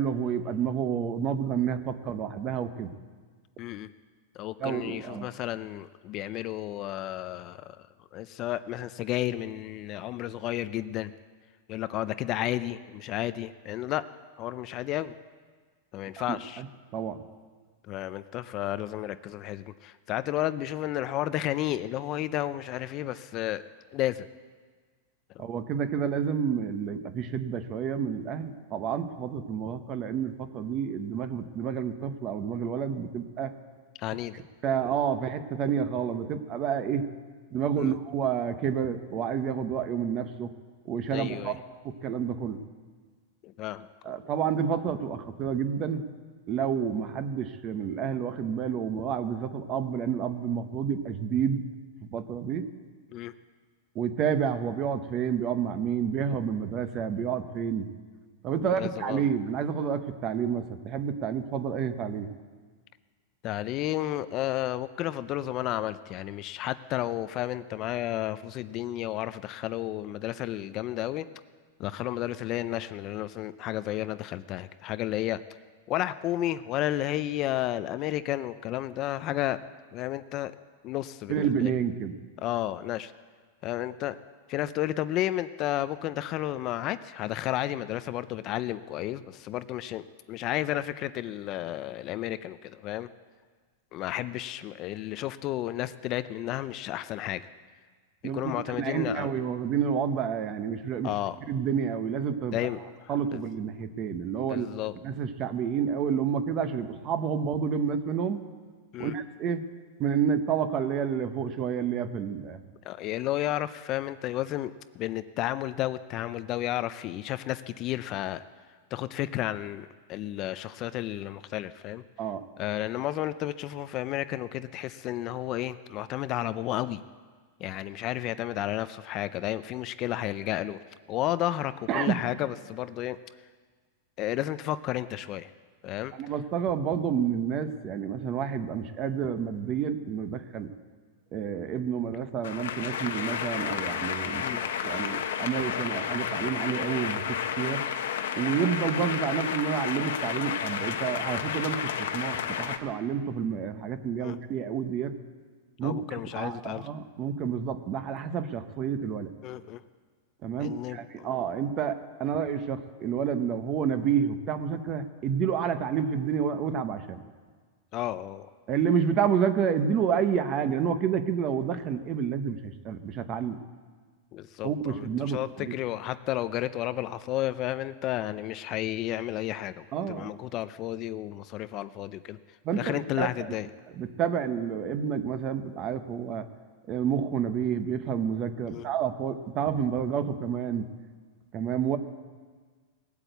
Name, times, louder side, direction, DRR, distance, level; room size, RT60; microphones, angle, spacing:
voice 1, 0.0-2.9 4.6-5.3 16.3-16.7 16.9-17.2 25.4-33.5 34.6-37.1 37.5-40.5 40.8-42.6 44.0-46.1 46.5-51.6 52.1-52.7 53.9-57.9 58.4-62.3 81.3-82.1 98.2-98.4 98.8-101.1 101.5-102.7 103.1-104.7 105.0-108.4 109.0-109.6 110.0-112.6 122.2-122.4 131.9-132.2 136.2-140.7 141.3-144.5 144.8-147.8 148.3-155.1 155.8-159.3 160.4-167.2 168.7-173.6 174.6-175.8 179.9-180.3 182.6-183.3 184.0-186.5 186.9-190.9 191.5-192.0, right 8 dB, 30° right, 10 dB, 0.9 m, -29 dB
voice 2, 3.6-3.9 4.3-7.8 8.1-11.1 11.7-14.0 14.4-15.1 15.9-16.6 17.9-23.6 23.9-24.3 25.3-25.4 34.0-34.4 37.8-38.0 41.1-41.6 43.4-44.1 53.1-53.3 58.6-59.2 63.4-71.3 71.8-75.4 75.9-79.6 79.9-80.5 80.8-81.7 82.4-83.1 83.6-84.2 84.5-93.1 93.9-97.5 98.3-99.3 101.0-101.4 102.5-103.4 104.5-104.9 108.9-109.1 112.8-118.4 118.9-122.0 122.6-127.0 127.6-130.8 131.1-133.2 134.2-135.5 135.8-136.1 144.4-144.6 154.2-154.4 155.8-156.9 159.4-159.8 160.6-161.3 167.9-168.5 174.3-182.4 182.7-183.7 188.7-188.9, left 14 dB, 35° left, 13 dB, 0.4 m, -32 dB
sound 1, 142.4-152.8, left 8 dB, 90° left, 1.1 m, -31 dB
18.5 x 8.4 x 8.1 m, 1.5 s
supercardioid pair, 155°, 0 cm